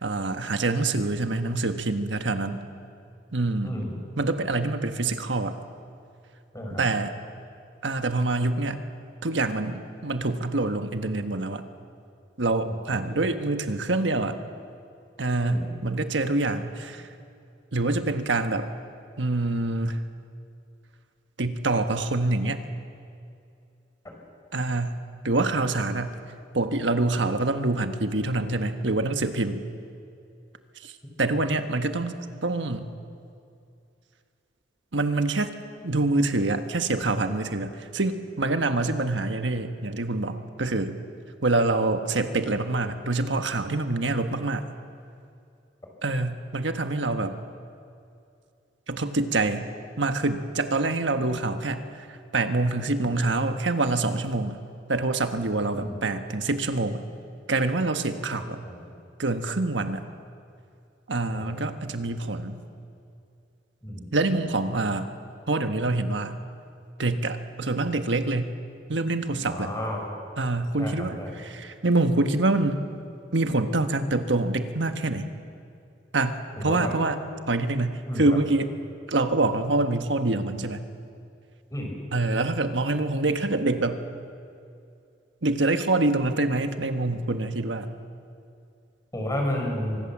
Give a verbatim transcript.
อ่าหาจากหนังสือใช่ไหมหนังสือพิมพ์แถวๆนั้นอืมอืมมันต้องเป็นอะไรที่มันเป็นฟิสิกอลอ่ะแต่อ่าฮะอ่าแต่พอมายุคเนี้ยทุกอย่างมันมันถูกอัปโหลดลงอินเทอร์เน็ตหมดแล้วอะเราอ่านด้วยมือถือเครื่องเดียวอะอ่าอืมมันก็เจอทุกอย่างหรือว่าจะเป็นการแบบอืมติดต่อกับคนอย่างเงี้ย อ่าหรือว่าข่าวสารอะปกติเราดูข่าวเราก็ต้องดูผ่านทีวีเท่านั้นใช่ไหมหรือว่าหนังสือพิมพ์แต่ทุกวันเนี้ยมันก็ต้องต้องมันมันแค่ดูมือถืออะแค่เสียบข่าวผ่านมือถืออะซึ่งมันก็นำมาซึ่งปัญหาอย่างที่อย่างที่คุณบอกก็คือเวลาเราเสพติดอะไรมากๆอะโดยเฉพาะข่าวที่มันเป็นแง่ลบมากๆเออมันก็ทำให้เราแบบกระทบจิตใจมากขึ้นจากตอนแรกที่เราดูข่าวแค่แปดโมงถึงสิบโมงเช้าแค่วันละสองชั่วโมงอะแต่โทรศัพท์มันอยู่กับเราแบบแปดถึงสิบชั่วโมงกลายเป็นว่าเราเสพข่าวแบบเกินครึ่งวันอ่ะ อ่ามันก็อาจจะมีผลอืมและในมุมของอ่าเพราะว่าเดี๋ยวนี้เราเห็นว่าเด็กอะส่วนมากเด็กเล็กเลยเริ่มเล่นโทรศัพอ่ท์แหละาอ่าคุณคิดว่าใช่ใช่ใช่ในมุมของคุณคิดว่ามันมีผลต่อการเติบโตของเด็กมากแค่ไหนอ่ะเพราะผมว่ามันว่าเพราะว่าขออีกนิดนึงนะอืมครับคือเมื่อกี้เราก็บอกแล้วว่ามันมีข้อดีของมันใช่ไหมอืมเออแล้วถ้าเกิดมองในมุมของเด็กถ้าเกิดเด็กแบบเด็กจะได้ข้อดีตรงนั้นไปไหมในมุมของคุณนะคิดว่าผมว่ามัน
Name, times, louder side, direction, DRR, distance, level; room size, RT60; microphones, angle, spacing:
voice 1, 0.0-2.6 3.3-3.8 4.2-5.6 6.7-7.1 7.8-8.8 9.2-11.6 12.4-14.4 15.2-17.1 17.7-18.7 19.2-20.0 21.4-22.6 24.5-25.0 25.2-26.2 26.5-29.6 30.8-30.9 31.2-32.2 32.4-32.9 34.9-35.5 35.8-41.0 41.4-44.7 46.0-47.3 48.9-49.7 50.0-51.9 52.3-54.6 54.9-57.0 57.5-58.6 59.2-60.0 61.1-62.6 64.1-65.1 65.5-66.4 67.0-68.6 68.9-69.7 70.4-72.8 73.3-75.3 76.1-77.2 77.5-78.7 79.1-80.9 82.1-84.0 85.4-87.9, right 2 dB, 75° right, 8 dB, 1.4 m, -26 dB
voice 2, 3.6-3.9 6.5-6.8 12.6-13.0 15.4-15.7 55.8-55.9 58.6-58.8 61.3-61.6 63.8-64.1 69.5-70.1 70.8-71.3 76.6-76.9 78.1-78.2 81.7-81.9 89.1-90.0, left 1 dB, 20° left, 1 dB, 5.4 m, -31 dB
24.5 x 20.0 x 7.4 m, 2.5 s
head